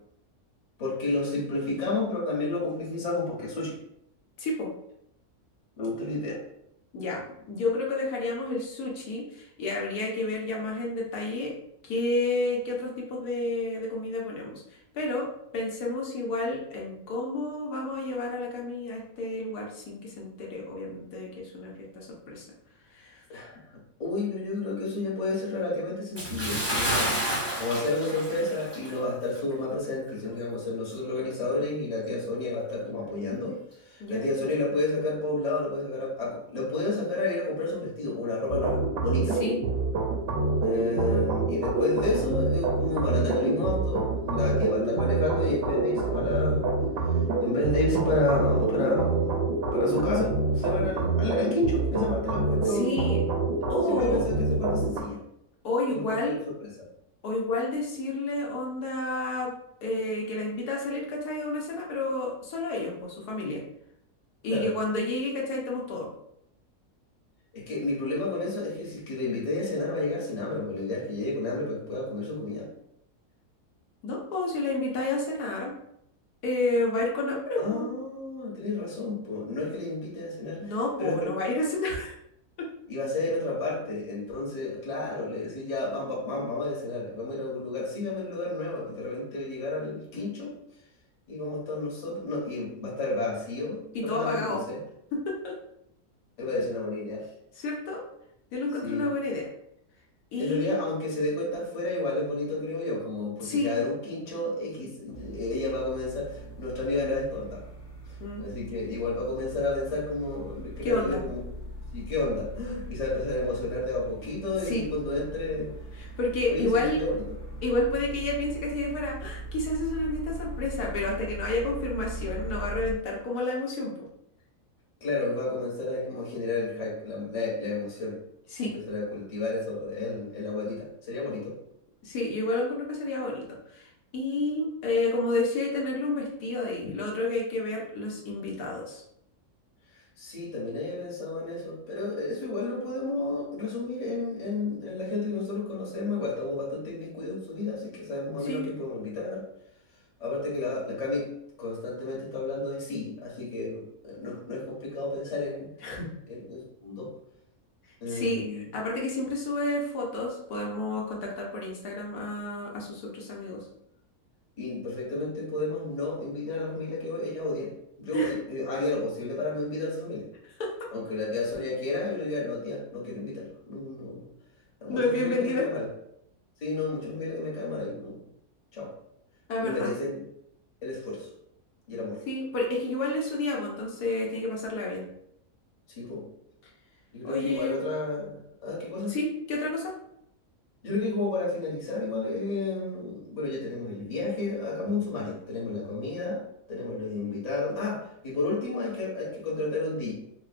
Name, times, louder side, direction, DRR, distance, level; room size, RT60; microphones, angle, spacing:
voice 1, 0.8-3.8 5.8-6.4 23.3-23.6 24.0-27.2 27.6-39.4 40.6-46.7 47.1-49.2 49.7-53.1 53.9-55.2 55.9-56.5 64.5-64.7 67.5-72.7 77.6-80.7 81.0-81.3 82.9-90.5 91.3-94.8 96.4-97.3 98.8-99.1 100.4-107.6 108.0-111.4 111.9-115.7 116.5-117.2 125.0-128.2 128.6-131.5 139.9-149.4 150.2-151.3 151.6-155.7 156.3-157.1 158.0-158.6 164.6-167.7 168.0-170.3 170.9-174.3 174.8-175.9 176.6-178.2 178.7-178.9 179.6-180.2 180.8-181.3 181.9-182.2 185.9-186.2 187.1-189.2 190.8-196.4 196.7-200.1, left 2 dB, 35° left, -4 dB, 0.7 m, -31 dB
voice 2, 4.4-4.7 6.9-11.5 11.8-15.3 15.5-22.5 22.9-23.4 34.0-34.2 39.4-39.6 52.6-53.2 53.7-54.2 55.6-56.4 57.2-59.5 59.8-63.6 64.4-66.1 74.0-75.7 76.4-77.9 80.6-82.2 93.9-94.6 95.1-95.5 97.6-98.0 98.5-99.5 100.3-100.8 103.4-103.7 108.2-108.4 110.8-111.2 114.7-114.8 116.0-117.0 117.6-123.9 128.5-128.7 132.0-139.0 148.4-148.6 155.8-156.1 158.1-163.6 168.1-168.4 170.6-170.7 174.9-175.7 179.5-179.9 182.3-185.0 187.2-187.8 189.1-189.9, left 2 dB, 80° left, -2 dB, 1.3 m, -30 dB
Bathtub (filling or washing) / Splash splatter, 26.2-29.0 29.3-29.5 30.1-30.2, equal, 15° right, 0.6 m, -30 dB
sound 1, 38.5-55.0, right 3 dB, 65° right, 0.6 m, -27 dB
sound 2, 105.1-122.9, right 1 dB, 55° left, 1.4 m, -40 dB
4.2 x 2.2 x 2.4 m, 0.74 s
omnidirectional pair, 1.6 m